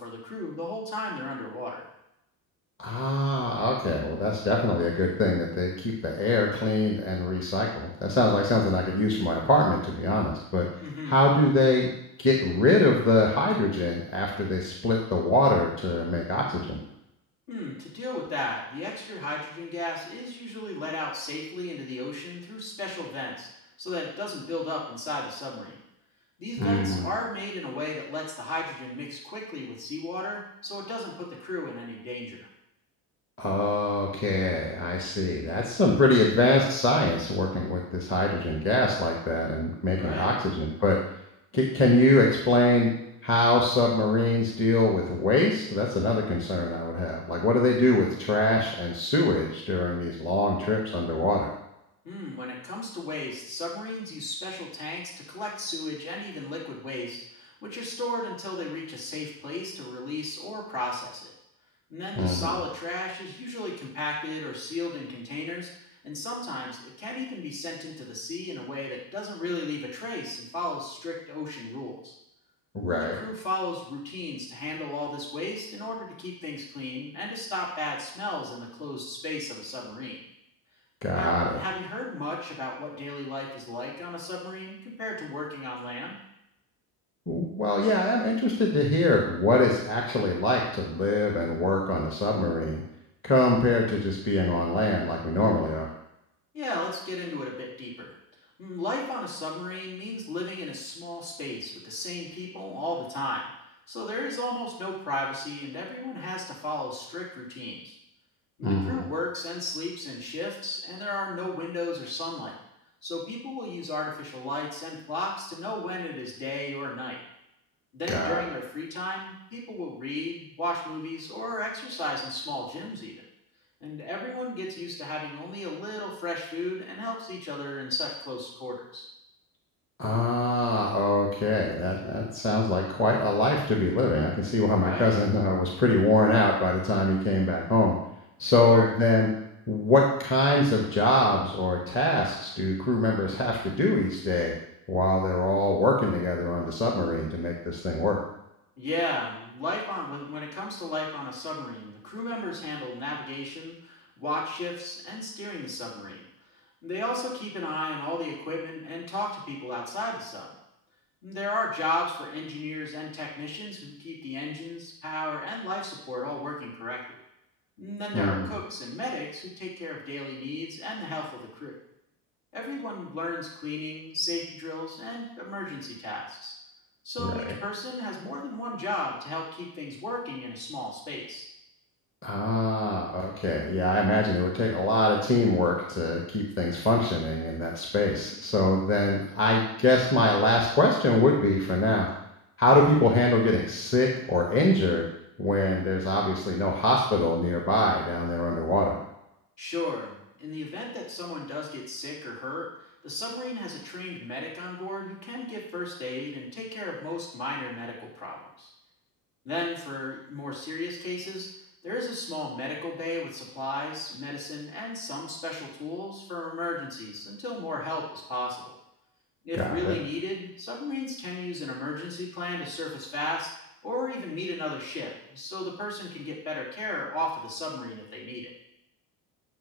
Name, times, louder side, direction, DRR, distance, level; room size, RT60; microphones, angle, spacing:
voice 1, 0.0-1.9 10.8-11.3 17.5-23.5 23.8-25.8 26.4-32.5 40.0-40.4 52.0-61.3 61.9-72.1 72.9-80.2 81.1-86.2 96.5-98.1 98.6-103.5 103.9-107.9 108.6-112.6 113.0-117.2 117.9-123.1 123.8-129.1 134.7-135.2 138.4-138.9 148.8-156.2 156.5-160.5 161.2-167.2 167.8-171.8 172.5-176.5 177.0-181.5 199.6-208.7 209.4-211.5 211.8-218.7 219.4-223.5 223.8-228.5, left 2 dB, 60° left, -4 dB, 2.6 m, -34 dB
voice 2, 2.8-10.7 11.0-11.9 12.2-16.8 26.6-27.1 33.4-41.0 41.5-42.9 43.2-51.5 62.1-62.6 72.7-73.2 81.0-81.6 87.3-92.8 93.2-95.9 108.6-109.0 118.1-118.4 130.0-138.0 138.4-139.3 139.7-144.5 144.9-148.2 168.1-168.5 177.2-177.5 182.2-192.1 192.6-195.1 195.4-199.0 219.5-219.9, left 2 dB, 25° left, 0 dB, 1.2 m, -24 dB
7.6 x 2.6 x 5.2 m, 0.81 s
hypercardioid pair, 65°, 49 cm